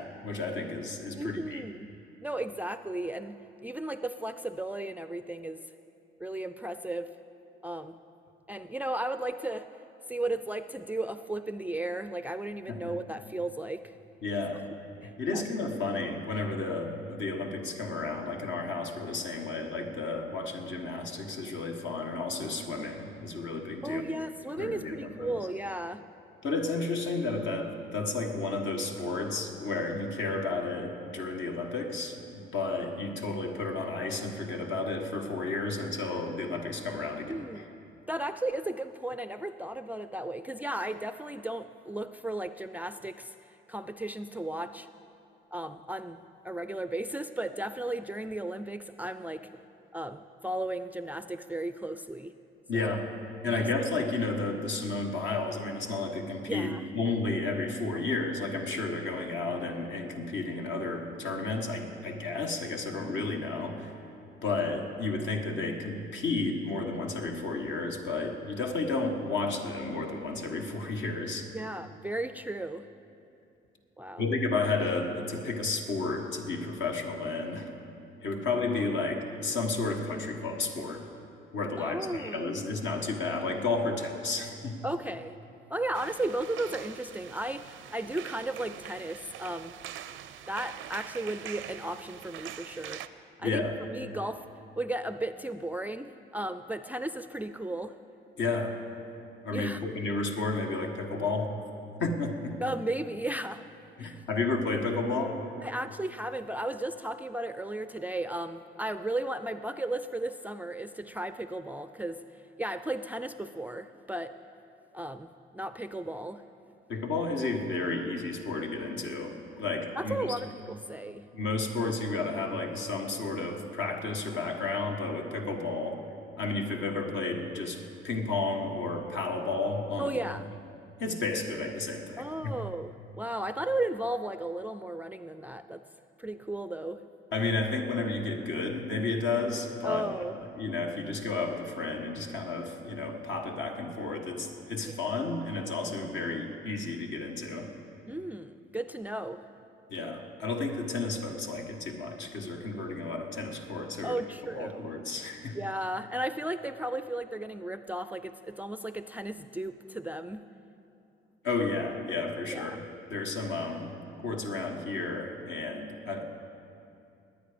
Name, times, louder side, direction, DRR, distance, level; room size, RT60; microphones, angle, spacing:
voice 1, 0.0-1.6 12.7-13.0 14.2-14.6 15.2-24.0 24.6-25.3 26.4-37.4 52.7-53.2 53.4-63.9 64.4-71.5 74.2-77.7 78.2-81.0 81.5-84.8 93.4-93.8 98.4-98.8 99.4-101.6 102.0-102.6 104.0-105.4 116.9-120.4 121.3-126.0 126.4-130.2 131.0-132.5 137.3-140.1 140.6-147.7 149.9-154.2 154.5-155.6 161.4-162.8 163.1-164.0 164.2-166.2, left 3 dB, 70° left, 3 dB, 1.5 m, -32 dB
voice 2, 1.2-1.9 2.2-5.6 6.2-7.1 7.6-8.0 8.5-9.7 10.1-14.0 15.0-15.4 15.7-15.9 23.8-26.0 37.2-37.7 38.1-43.4 43.7-44.9 45.5-49.5 49.9-52.3 52.7-52.9 53.4-53.7 56.5-56.8 63.1-63.3 71.5-72.9 74.0-74.3 81.8-82.5 84.8-85.4 85.7-89.8 90.5-93.0 93.4-93.6 93.9-94.4 94.8-98.0 99.5-99.8 102.6-103.6 104.0-104.2 105.6-112.2 112.6-114.4 114.9-116.4 120.0-121.3 130.0-130.5 132.2-135.8 136.2-137.0 139.8-140.4 144.8-145.0 148.1-149.5 154.0-154.9 155.5-160.4 162.5-162.8, right 1 dB, 10° right, 10 dB, 0.4 m, -35 dB
sound 1, 85.9-93.1, right 11 dB, 85° right, 0.5 m, -44 dB
20.5 x 9.0 x 5.1 m, 2.7 s
cardioid pair, 90°, 20 cm